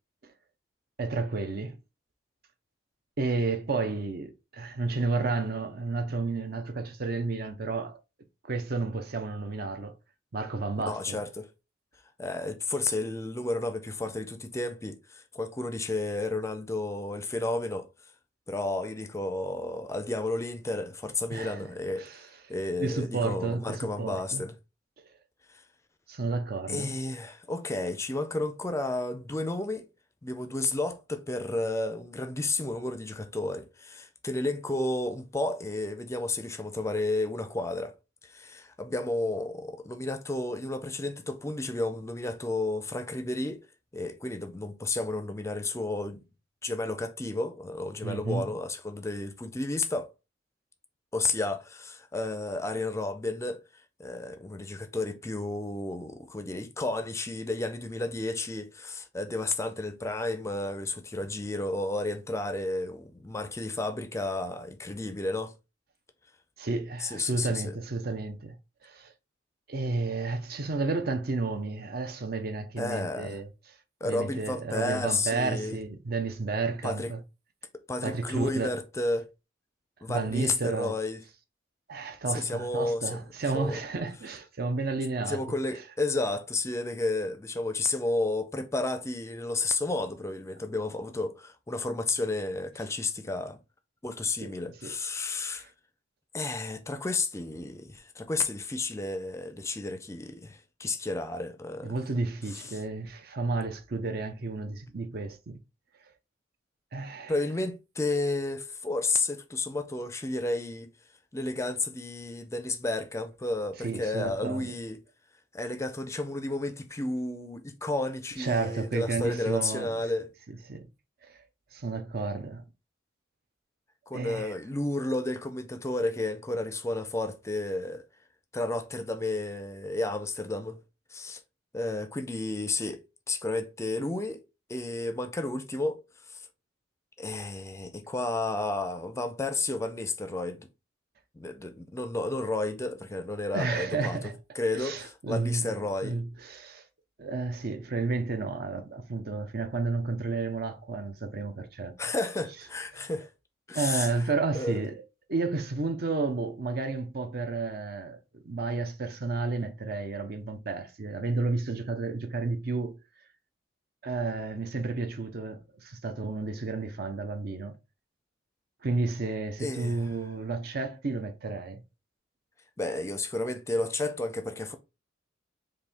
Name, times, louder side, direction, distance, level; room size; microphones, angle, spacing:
voice 1, 1.0-1.8 3.2-8.0 8.4-9.9 10.3-11.2 21.3-22.5 22.8-24.4 26.1-26.9 48.0-48.5 66.6-68.6 68.8-69.1 69.7-73.5 74.0-77.2 78.0-78.7 80.1-80.9 81.9-85.4 94.4-94.5 94.8-94.9 95.6-95.7 101.8-105.6 106.9-107.3 113.8-114.7 118.4-119.9 120.5-120.9 121.2-121.4 121.7-122.6 124.1-124.5 143.5-144.3 144.7-146.8 147.2-151.9 153.0-153.1 153.7-155.0 155.3-163.0 164.0-167.8 168.8-171.8, right 3 dB, 50° right, 0.6 m, -32 dB
voice 2, 10.8-11.5 12.2-17.9 18.5-22.2 22.5-24.6 25.5-25.6 26.7-29.9 30.2-37.9 38.2-43.6 43.9-46.2 46.6-50.1 51.1-53.6 54.0-65.5 67.0-67.8 72.8-73.4 74.0-75.8 76.8-77.1 77.9-79.3 80.0-81.2 82.3-83.3 83.5-83.8 85.3-93.6 94.0-95.7 96.3-101.9 102.5-102.8 107.3-110.9 111.3-115.0 115.5-120.3 124.1-128.0 128.5-130.8 131.1-131.4 131.7-134.4 134.7-136.0 136.3-136.5 137.2-140.7 141.3-144.2 144.5-146.2 152.0-153.3 153.7-154.3 154.5-154.8 169.6-170.1 172.8-174.8, left 2 dB, 15° left, 0.4 m, -32 dB
4.2 x 2.6 x 3.4 m
head